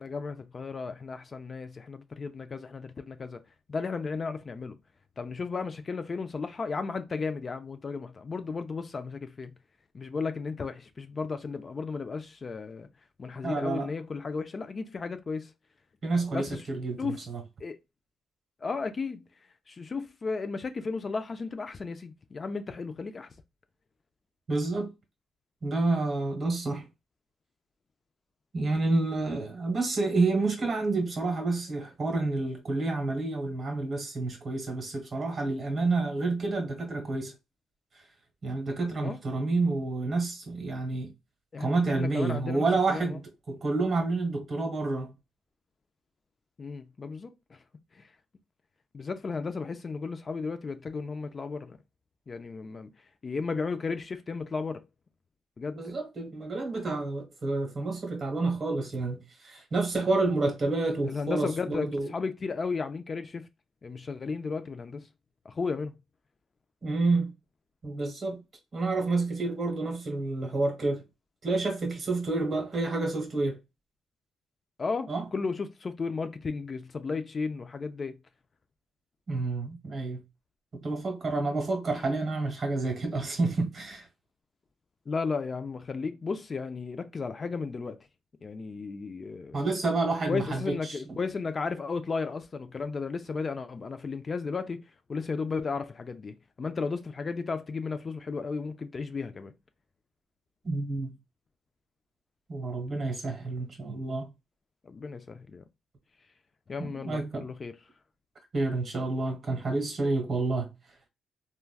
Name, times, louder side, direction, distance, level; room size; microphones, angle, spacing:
voice 1, 0.0-3.4 3.7-4.8 5.2-9.5 9.9-12.9 13.2-15.5 16.3-16.6 17.0-17.2 17.6-17.8 18.6-19.2 19.7-23.3 39.0-39.2 41.5-43.2 46.6-47.6 47.9-48.1 48.9-51.8 52.3-52.9 53.2-54.8 55.6-56.0 61.0-63.5 63.8-65.1 65.5-66.0 74.8-78.2 81.9-82.1 85.1-88.0 88.4-89.6 90.3-94.8 95.1-99.5 104.8-105.6 106.7-107.8, left 4 dB, 35° left, 0.3 m, -34 dB
voice 2, 13.4-13.9 16.0-17.4 24.5-24.9 25.6-26.9 28.5-37.3 38.4-41.1 41.6-43.2 43.5-45.1 55.7-62.1 66.8-67.3 67.8-68.4 68.7-71.0 71.4-73.6 75.1-75.2 79.3-80.2 80.8-84.1 89.5-91.0 100.6-101.1 102.5-104.3 106.8-107.5 108.5-110.7, right 3 dB, 45° right, 1.1 m, -29 dB
3.3 x 2.1 x 2.2 m
cardioid pair, 90°, 0 cm